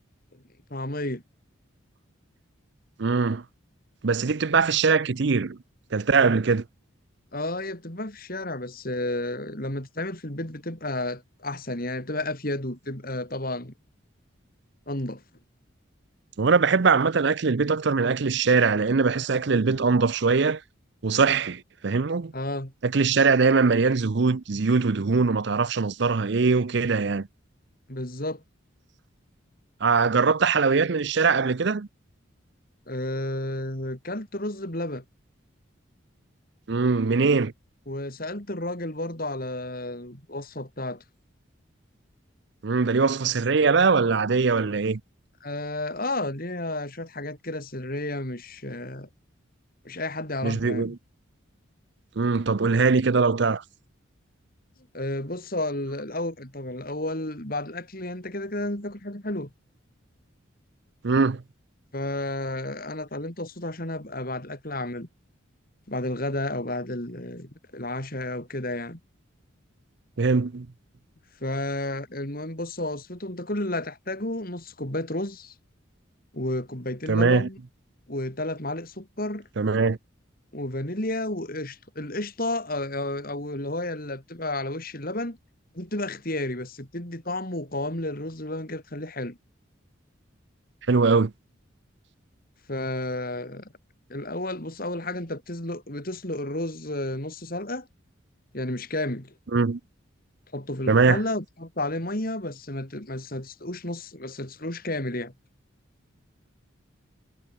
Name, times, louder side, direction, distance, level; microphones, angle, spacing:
voice 1, 0.7-1.2 7.3-13.7 14.9-15.2 22.3-22.7 27.9-28.4 32.9-35.0 37.9-41.0 45.4-49.1 49.8-51.0 54.9-59.5 61.9-65.1 65.9-69.0 71.4-75.5 76.3-77.6 78.1-79.5 80.5-85.4 85.7-89.4 92.7-93.7 94.1-97.9 98.5-99.3 100.5-105.3, left 1 dB, 45° left, 4.2 m, -32 dB
voice 2, 3.0-3.4 4.0-5.6 5.9-6.6 16.4-20.6 21.0-22.3 22.8-27.3 29.8-31.9 36.7-37.5 42.6-45.0 50.4-51.0 52.2-53.6 61.0-61.4 70.2-70.7 77.1-77.5 79.6-80.0 90.9-91.3 99.5-99.8 100.9-101.2, right 4 dB, 60° right, 0.6 m, -22 dB
head